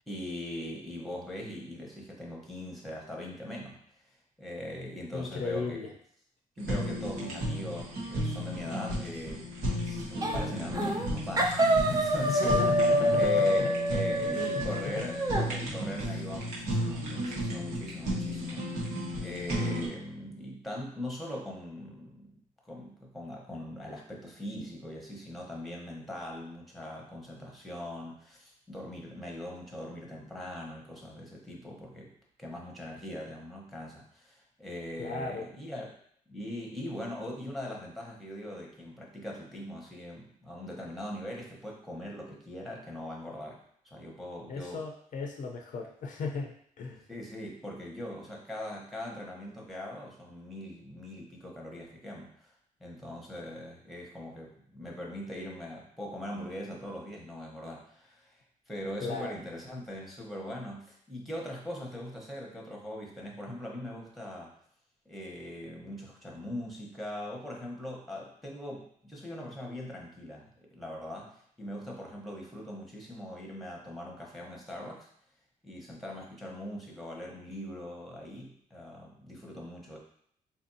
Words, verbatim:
y, y vos ves y, y decís que tengo quince, hasta veinte menos. Eh, y entonces veo que, veo que todos mis amigos que son de mi edad eh, parecen a mis papás. Entonces, eh, eh, correr, correr me ayuda muchísimo, muchísimo, muchísimo. Eh, y tan, no solo con, con, con, con el aspecto físico y así, sino también mental, mucha concentración. Dormir, me ayudó mucho a dormir temprano y cosas de ese tipo, porque quemas mucha energía, digamos, ¿no? Cansa. Eh, claro. y, y, y bueno, y una de las ventajas que yo digo de quien practica atletismo así a un determinado nivel es que puede comer lo que quiera, que no va a engordar. O sea, yo puedo, yo, Eso es lo mejor. sí, sí, porque yo, o sea, cada, cada entrenamiento que hago son mil, mil y pico calorías que quemo. Entonces, es como que me permite irme, puedo comer hamburguesa todos los días y no voy a engordar. Pero es súper Claro. interesante, es súper bueno. ¿Y qué otras cosas te gusta hacer? ¿Qué otros hobbies tenés? Por ejemplo, a mí me gusta eh, mucho escuchar música. O, por ejemplo, ah, tengo, yo soy una persona bien tranquila, eh, la verdad. Y me gusta, por ejemplo, disfruto muchísimo irme a tomar un café a un Starbucks y sentarme a escuchar música o a leer un libro ahí. ah, disfruto mucho.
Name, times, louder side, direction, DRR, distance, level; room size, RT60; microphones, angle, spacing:
voice 1, 0.1-3.8 4.4-5.8 6.6-9.5 9.8-22.3 22.6-32.1 32.4-35.9 36.3-43.6 43.8-44.8 47.1-52.5 52.8-58.4 58.7-64.5 65.0-75.1 75.6-80.0, left 1 dB, ahead, -2 dB, 1.0 m, -41 dB
voice 2, 5.1-5.9 12.3-13.7 14.3-15.0 16.0-16.1 35.0-35.5 44.5-47.0 59.0-59.3, left 4 dB, 60° left, 1 dB, 0.5 m, -36 dB
Fire, 6.6-19.9, equal, 70° right, 1.1 m, -34 dB
sound 1, 10.2-10.5 10.7-11.1 11.4-15.4, equal, 25° right, 0.6 m, -26 dB
4.1 x 2.6 x 2.7 m, 0.65 s
cardioid pair, 95°, 14 cm